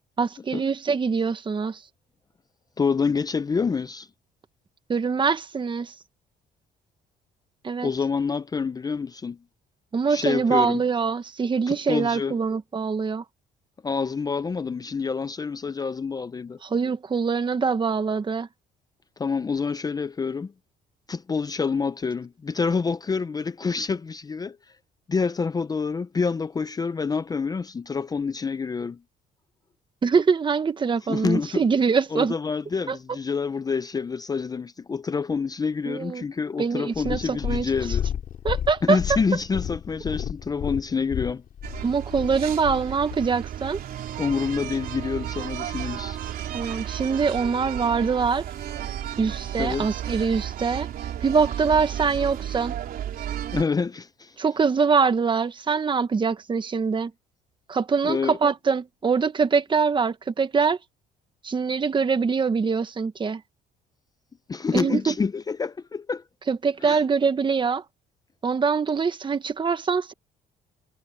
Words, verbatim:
Askeri üsse gidiyorsunuz. Doğrudan geçebiliyor muyuz? Görünmezsiniz. O Evet. zaman ne yapıyorum biliyor musun? Ama Şey seni yapıyorum. bağlıyor. Sihirli şeyler Futbolcu. kullanıp bağlıyor. Ağzımı bağlamadım. Şimdi yalan söyleyeyim, sadece ağzım bağlıydı. Hayır, kollarını da bağladı. Tamam, o zaman şöyle yapıyorum. Futbolcu çalımı atıyorum. Bir tarafa bakıyorum böyle koşacakmış gibi. Diğer tarafa doğru bir anda koşuyorum ve ne yapıyorum biliyor musun? Trafonun içine giriyorum. Hangi trafonun içine giriyorsun? Orada vardı ya, biz cüceler burada yaşayabilir sadece demiştik. O trafonun içine giriyorum Hmm, çünkü o Beni trafonun içine içi bir sokmaya cüce evi. çalışıyor. Senin içine sokmaya çalıştım, trafonun içine giriyorum. Ama kolların bağlı, ne yapacaksın? Umurumda değil, giriyorum, sonra düşünürüz. Tamam, şimdi onlar vardılar üste, Evet. askeri üste. Bir baktılar sen yoksun. Evet. Çok hızlı vardılar. Sen ne yapacaksın şimdi? Kapını Ee, kapattın. Orada köpekler var. Köpekler cinleri görebiliyor, biliyorsun ki. Köpekler görebiliyor. Ondan dolayı sen çıkarsan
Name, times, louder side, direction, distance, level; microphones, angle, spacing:
voice 1, 0.2-1.8 4.9-5.9 7.6-7.9 9.9-13.2 16.6-18.5 30.0-32.3 32.9-33.0 35.9-36.2 36.6-37.7 38.4-39.0 41.8-43.8 46.5-48.5 49.2-50.9 51.2-52.8 54.4-57.1 57.7-60.8 61.4-63.4 64.7-65.1 66.5-67.8 68.4-70.1, right 5 dB, 30° right, 1.3 m, -24 dB
voice 2, 2.8-4.1 7.8-9.4 10.1-10.8 11.7-12.3 13.8-16.6 19.2-20.5 21.1-24.6 25.1-29.0 31.0-31.6 32.1-38.1 38.8-41.8 44.2-46.2 49.6-49.9 53.5-54.4 58.0-58.4 64.5-66.2 66.8-67.0, left 5 dB, 20° left, 0.6 m, -27 dB
Purr, 36.9-43.3 44.0-44.1, left 9 dB, 55° left, 2.9 m, -31 dB
sound 1, 41.6-53.6, right 11 dB, 60° right, 3.7 m, -33 dB
cardioid pair, 110°, 17 cm